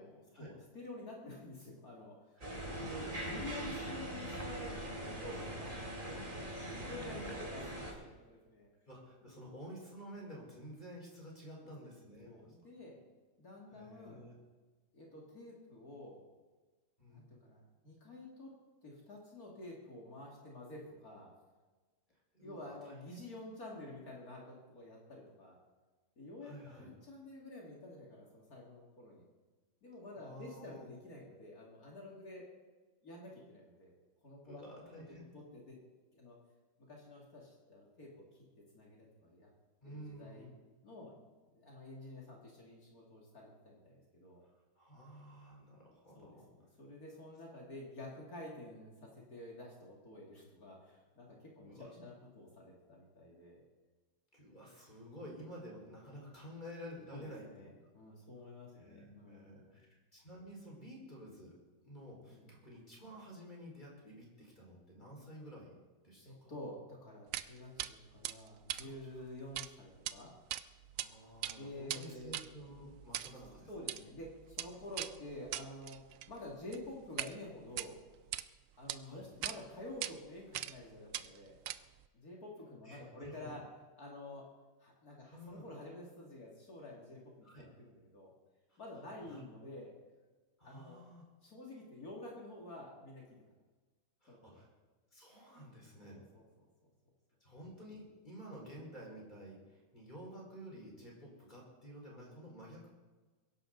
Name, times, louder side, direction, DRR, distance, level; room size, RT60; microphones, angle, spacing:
voice 1, 0.0-2.3 2.8-6.3 6.6-8.7 9.2-9.5 11.4-11.7 12.2-13.0 13.4-14.3 14.9-16.2 17.1-21.3 22.4-25.6 26.2-29.2 29.8-32.5 33.0-33.9 34.2-34.6 35.3-35.8 36.1-36.4 36.8-39.5 39.8-40.5 40.8-41.2 41.5-44.4 46.2-53.6 57.1-59.8 62.3-62.5 66.2-70.3 71.6-72.4 73.7-78.0 78.8-81.5 82.1-83.7 84.0-84.5 84.8-88.3 88.8-89.9 90.6-91.0 91.4-93.4 94.3-94.6 96.1-96.4, left 1 dB, 55° left, -2 dB, 3.1 m, -50 dB
voice 2, 2.4-3.5 6.8-7.2 8.9-12.5 13.7-14.4 17.0-17.3 22.3-23.0 26.4-26.9 30.2-30.9 34.4-35.2 39.8-40.5 44.7-46.5 51.6-51.9 54.3-57.7 58.7-61.5 61.8-65.8 66.0-66.5 68.8-69.2 70.9-73.9 78.9-79.2 82.8-83.5 85.3-85.7 87.4-87.7 88.7-88.8 89.2-89.4 90.6-91.3 94.2-94.7 95.1-96.2 97.4-102.9, equal, 25° left, -3 dB, 5.0 m, -51 dB
sound 1, 2.4-7.9, right 1 dB, 30° right, 3.0 m, -42 dB
sound 2, 67.3-67.5 67.8-67.9 68.2-69.7 69.9-70.1 70.5-71.1 71.3-77.3 77.7-78.4 78.9-79.0 79.4-79.6 80.0-80.1 80.5-80.8 81.1-82.0, right 12 dB, 70° right, 0.8 m, -41 dB
22.5 x 11.5 x 4.0 m, 1.3 s
omnidirectional pair, 1.9 m